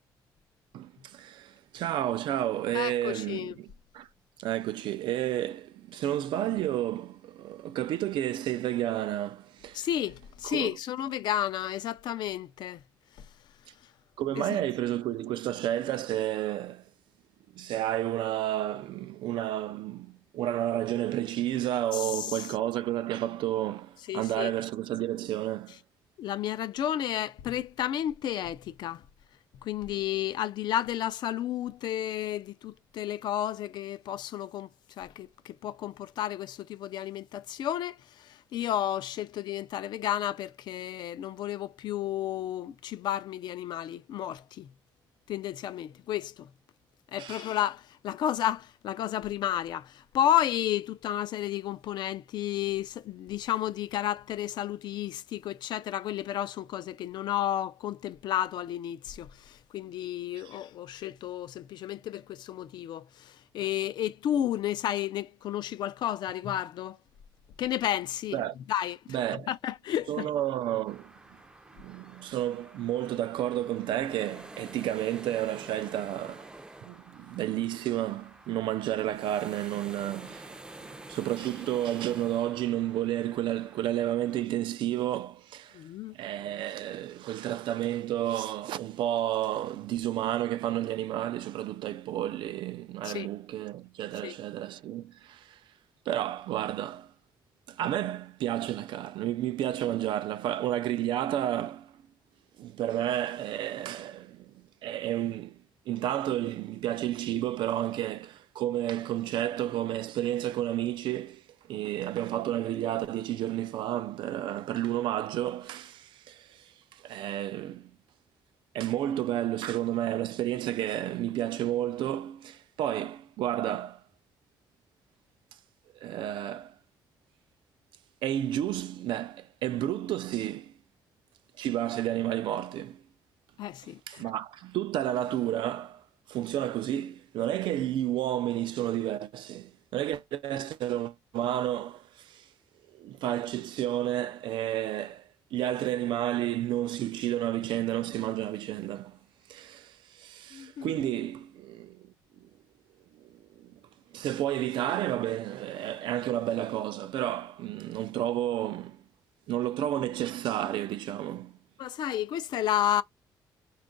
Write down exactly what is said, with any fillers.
Ciao, ciao, ehm, Eccoci. eccoci. E se non sbaglio, ho capito che sei vegana. Sì, sì, Co- sono vegana, esattamente. Come mai hai Esat- preso que- questa scelta se, se hai una, una, una ragione precisa o qualcosa, cosa ti ha fatto Sì, andare sì. verso questa direzione? La mia ragione è prettamente etica, quindi al di là della salute, di tutte le cose che possono, com- cioè che, che può comportare questo tipo di alimentazione, io ho scelto di diventare vegana perché non volevo più cibarmi di animali morti, tendenzialmente. Questo è proprio la, la cosa, la cosa primaria. Poi tutta una serie di componenti, s- diciamo di carattere salutistico, eccetera, quelle però sono cose che non ho contemplato all'inizio, quindi ho, ho scelto semplicemente per questo motivo. E, e tu ne sai, ne conosci qualcosa a riguardo? Che ne pensi? Beh, Dai. beh, sono, sono molto d'accordo con te che eticamente è una scelta bellissima non mangiare la carne, non- soprattutto al giorno d'oggi non voler quella- quell'allevamento intensivo, Mm. eh, quel trattamento un po' disumano che fanno gli animali, soprattutto ai polli, alle Sì, mucche, eccetera, sì. eccetera, sì. Però, guarda, a me piace la carne, mi, mi piace mangiarla. Fa- Una grigliata per me è, è- è un... Intanto il- mi piace il cibo, però anche come concetto, come esperienza con amici. E abbiamo fatto una grigliata dieci giorni fa per, per l'primo maggio. È, è molto bello, secondo me, è un'esperienza che mi piace molto. Poi, guarda, eh, è ingiusto, beh, è brutto sì, cibarsi di animali morti, Eh sì. ma tutta la natura funziona così. Non è che gli uomini sono diversi, non è che l'essere umano fa eccezione e gli altri animali non si uccidono a vicenda, non si mangiano a vicenda. Quindi, se puoi evitare, va bene, è è anche una bella cosa, però mh, non trovo, non lo trovo necessario, diciamo. Ma sai, questa è la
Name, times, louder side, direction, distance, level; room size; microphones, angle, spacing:
voice 1, 0.7-3.7 3.9-4.1 4.4-9.9 10.4-10.7 14.2-16.8 17.5-25.8 47.2-47.5 60.4-60.5 68.3-68.6 69.1-69.5 70.1-71.1 71.7-76.5 76.8-80.6 81.1-85.8 86.1-95.6 96.1-97.1 97.7-101.9 102.6-105.6 105.9-111.4 111.7-117.9 118.7-124.0 126.0-126.7 128.2-130.7 131.6-133.0 134.1-136.0 136.3-142.4 142.9-149.2 149.5-152.1 152.4-152.5 153.1-153.8 154.1-159.0 159.5-161.6, right 12 dB, 75° right, 0.4 m, -31 dB
voice 2, 2.7-3.5 9.7-12.8 14.4-14.6 21.9-22.4 24.1-24.5 26.2-29.0 29.6-34.7 35.0-44.7 45.3-46.5 47.1-67.0 67.6-69.0 69.5-70.3 85.7-86.1 93.0-93.3 94.2-94.4 133.6-134.3 150.5-151.0 161.8-163.0, left 11 dB, 65° left, 0.4 m, -32 dB
sound 1, 70.9-84.4, right 2 dB, 10° right, 0.4 m, -49 dB
5.1 x 2.4 x 3.8 m
cardioid pair, 165°, 8 cm